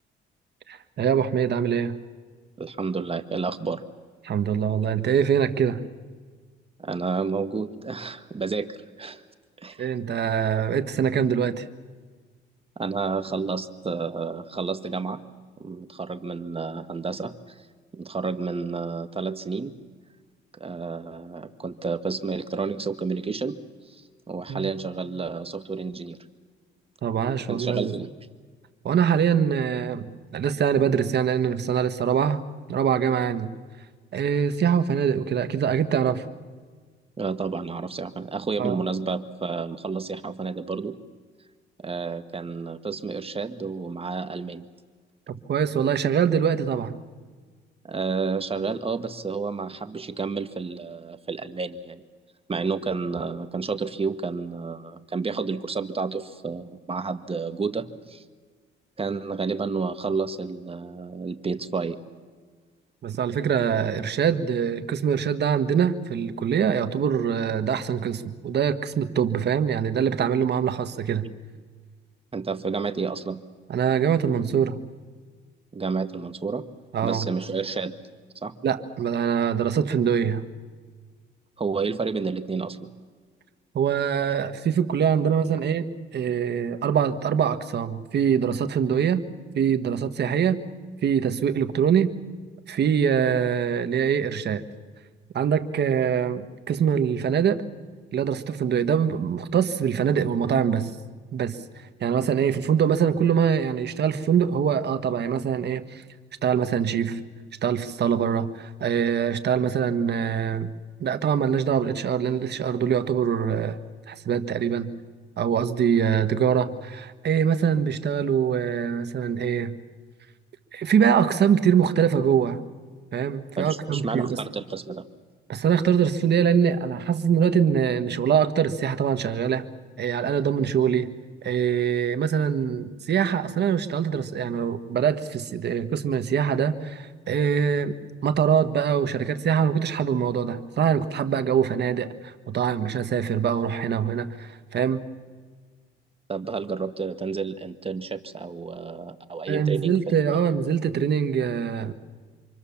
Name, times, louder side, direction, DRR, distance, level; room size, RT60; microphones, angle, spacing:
voice 1, 0.7-2.0 4.2-5.8 9.8-11.6 24.5-24.7 27.0-27.9 28.8-32.4 32.7-33.5 34.1-36.2 38.6-38.8 45.3-47.0 63.0-71.3 73.7-74.8 76.9-77.3 78.6-80.4 83.7-89.3 89.5-90.6 91.0-92.1 92.7-94.6 95.3-97.6 98.1-100.9 101.3-101.6 102.0-106.0 106.4-107.2 107.6-110.7 111.0-113.8 114.1-114.9 115.4-119.8 120.7-122.6 123.1-124.4 125.5-129.7 130.0-131.1 131.4-137.9 138.2-145.0 149.5-151.9, right 8 dB, 60° right, 10 dB, 1.5 m, -23 dB
voice 2, 2.6-3.8 6.8-9.2 9.6-9.9 12.8-15.2 15.6-17.7 17.9-19.7 20.6-23.6 23.9-26.2 27.5-28.1 37.2-41.0 41.8-44.7 47.8-52.0 52.5-58.2 59.0-62.0 63.1-63.2 72.3-73.4 75.7-76.7 77.0-78.0 78.4-78.6 81.6-82.9 123.6-125.1 146.3-150.1, right 4 dB, 30° right, 10 dB, 1.3 m, -30 dB
27.5 x 24.0 x 7.2 m, 1.5 s
cardioid pair, 90°, 20 cm